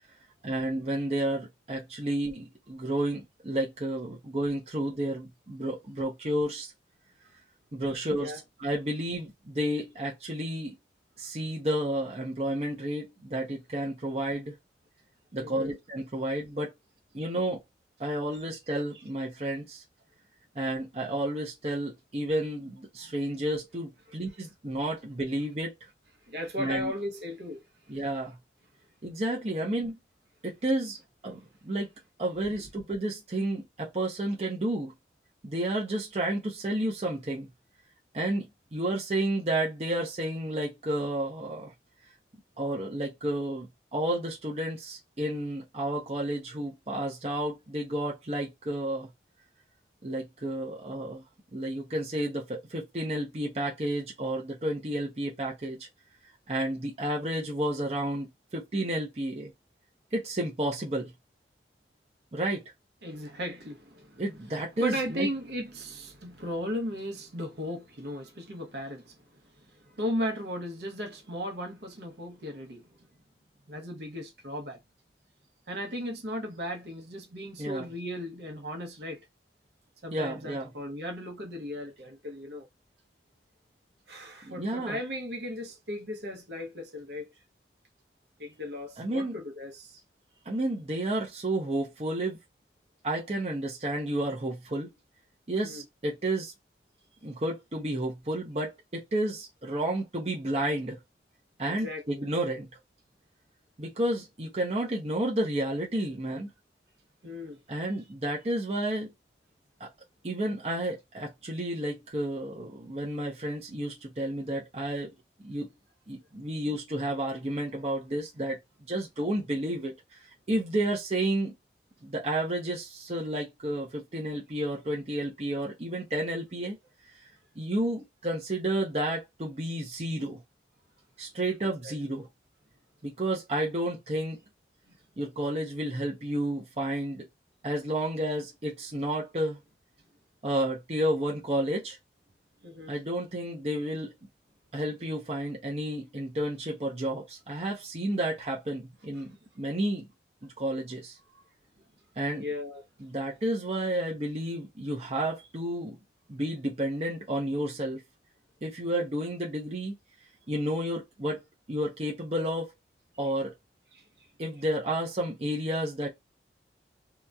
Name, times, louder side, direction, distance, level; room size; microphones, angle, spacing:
voice 1, 0.4-6.7 7.7-8.3 8.6-10.8 11.2-14.5 15.3-16.7 17.1-17.6 18.0-19.8 20.5-25.7 26.6-26.9 27.9-28.4 29.0-30.0 30.4-31.0 31.2-31.9 32.2-34.9 35.4-37.5 38.1-38.5 38.7-41.7 42.6-49.1 50.0-51.2 51.5-55.8 56.5-59.5 60.1-61.1 62.3-62.6 64.2-65.3 77.6-77.9 80.1-80.7 84.4-85.0 89.0-89.3 90.5-92.4 93.0-94.9 95.5-96.5 97.2-101.0 101.6-102.7 103.8-106.5 107.7-109.1 109.8-109.9 110.2-115.1 115.4-115.7 116.1-118.6 118.9-120.0 120.5-121.5 122.0-126.8 127.6-130.4 131.2-132.2 133.0-134.4 135.2-137.2 137.6-139.6 140.4-142.0 142.9-144.1 144.7-150.1 150.4-151.2 152.2-152.4 153.0-156.0 156.3-158.0 158.6-160.0 160.5-162.7 163.2-163.5 164.4-166.1, right 1 dB, 35° right, 0.7 m, -31 dB
voice 2, 15.4-15.8 23.0-23.1 26.3-27.6 63.0-64.2 64.8-73.1 73.7-74.8 75.7-79.2 80.0-82.7 84.1-87.3 88.4-90.0 95.6-95.8 101.7-102.1 107.2-107.6 131.8-132.0 134.9-135.0 142.6-142.9 151.3-151.4 152.4-152.9 163.9-164.3, equal, 70° right, 0.9 m, -36 dB
2.9 x 2.5 x 2.3 m
head